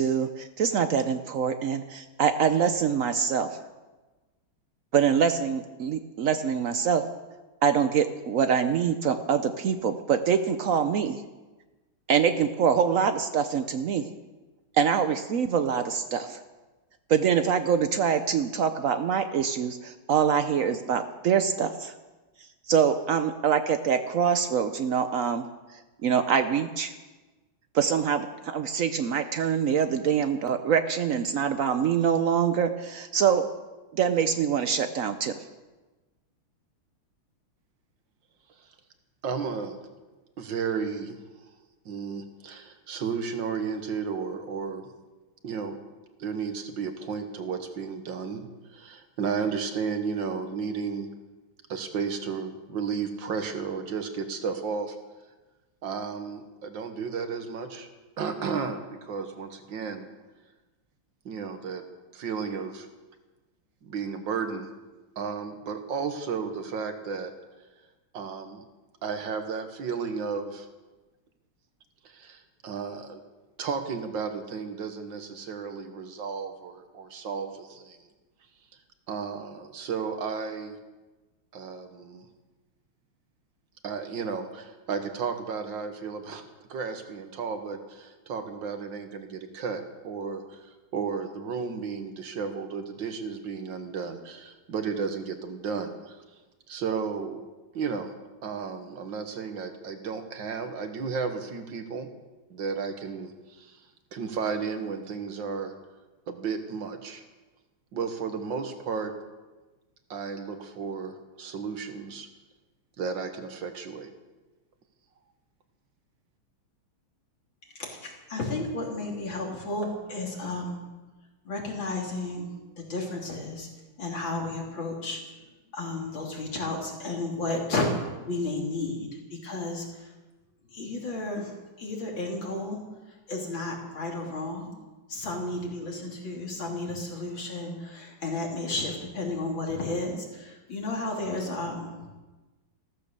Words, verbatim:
It's not that important. I, I lessen myself. But in lessening, lessening myself, I don't get what I need from other people. But they can call me, and they can pour a whole lot of stuff into me, and I'll receive a lot of stuff. But then if I go to try to talk about my issues, all I hear is about their stuff. So I'm like at that crossroads, you know, um, you know, I reach, but somehow the conversation might turn the other damn direction and it's not about me no longer. So that makes me want to shut down too. I'm a very mm, solution-oriented or, or, you know, there needs to be a point to what's being done. And I understand, you know, needing a space to relieve pressure or just get stuff off. Um, I don't do that as much because once again, you know, that feeling of being a burden, um, but also the fact that um, I have that feeling of uh, talking about a thing doesn't necessarily resolve or, or solve a thing. Uh, so I, um, I, you know, I could talk about how I feel about grass being tall, but talking about it ain't going to get a cut, or or the room being disheveled, or the dishes being undone, but it doesn't get them done. So, you know, um, I'm not saying I, I don't have, I do have a few people that I can confide in when things are a bit much. But for the most part, I look for solutions that I can effectuate. I think what may be helpful is um, recognizing the differences in how we approach um, those reach outs and what we may need, because either either end goal is not right or wrong. Some need to be listened to, some need a solution, and that may shift depending on what it is. You know how there's um,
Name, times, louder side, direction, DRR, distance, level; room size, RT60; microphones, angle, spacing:
voice 1, 0.0-3.5 4.9-7.0 7.6-11.2 12.1-14.1 14.8-16.4 17.1-21.9 22.7-25.5 26.0-26.9 27.7-33.4 33.9-35.3, right 7 dB, 85° right, 9 dB, 0.7 m, -24 dB
voice 2, 39.2-39.8 40.4-41.2 41.4-41.5 41.9-44.8 45.4-45.8 46.2-48.4 48.7-51.1 51.7-55.0 55.8-57.9 58.2-60.1 61.3-61.8 62.1-62.9 63.8-64.7 65.2-67.3 68.1-68.6 69.0-70.7 72.0-73.2 73.6-78.0 79.1-80.8 81.5-82.3 83.8-86.4 86.7-96.2 96.7-97.4 97.7-98.1 98.4-102.1 102.5-103.8 104.1-105.7 106.3-107.2 107.9-109.1 110.1-112.3 113.0-114.1, right 5 dB, 60° right, 7 dB, 2.1 m, -33 dB
voice 3, 117.8-120.8 121.4-123.7 124.0-125.2 125.7-127.9 128.2-130.1 130.7-132.8 133.3-134.7 135.1-141.9, left 2 dB, 60° left, -1 dB, 3.9 m, -32 dB
15.0 x 13.5 x 6.8 m, 1.2 s
omnidirectional pair, 2.4 m